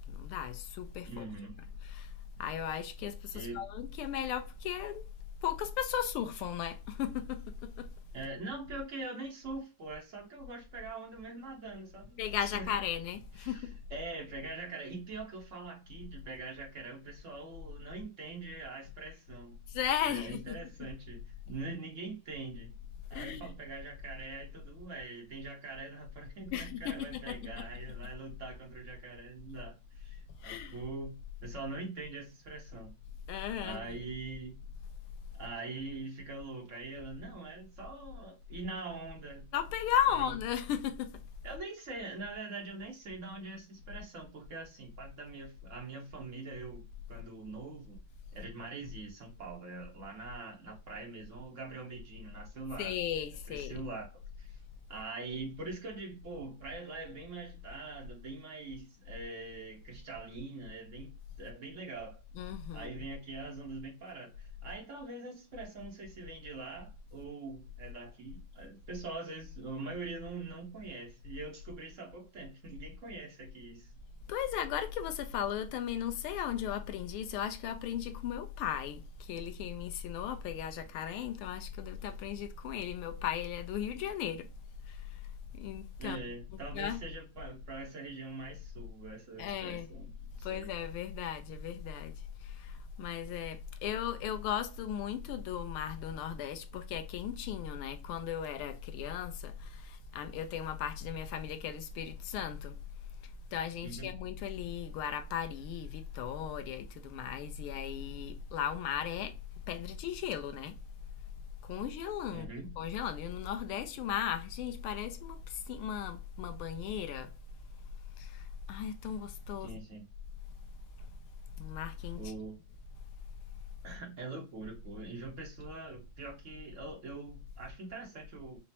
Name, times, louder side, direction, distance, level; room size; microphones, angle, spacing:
voice 1, 0.1-1.3 1.8-2.1 2.4-5.0 5.4-7.4 7.8-7.9 12.2-13.7 19.7-20.5 23.1-23.5 26.5-27.6 30.4-30.7 33.3-33.9 39.5-41.1 52.8-53.8 62.4-63.0 74.3-84.5 84.9-85.0 85.5-86.2 86.7-87.0 89.4-89.9 90.4-92.2 92.4-102.8 103.5-109.4 109.7-110.8 111.6-112.5 112.8-117.3 118.2-119.8 121.6-122.3, left 9 dB, 85° left, 1.5 m, -36 dB
voice 2, 1.1-1.6 3.3-3.7 8.1-12.7 13.4-19.6 20.0-21.2 21.5-22.7 23.1-31.1 31.4-32.9 33.6-34.6 35.3-39.5 40.1-40.4 41.4-48.0 48.3-52.9 53.5-54.6 54.9-61.1 61.4-62.2 62.7-73.9 86.0-90.7 103.8-104.1 112.3-112.8 119.6-120.0 122.2-122.6 123.8-128.6, right 3 dB, 50° right, 1.0 m, -43 dB
5.5 x 2.0 x 2.7 m
omnidirectional pair, 2.4 m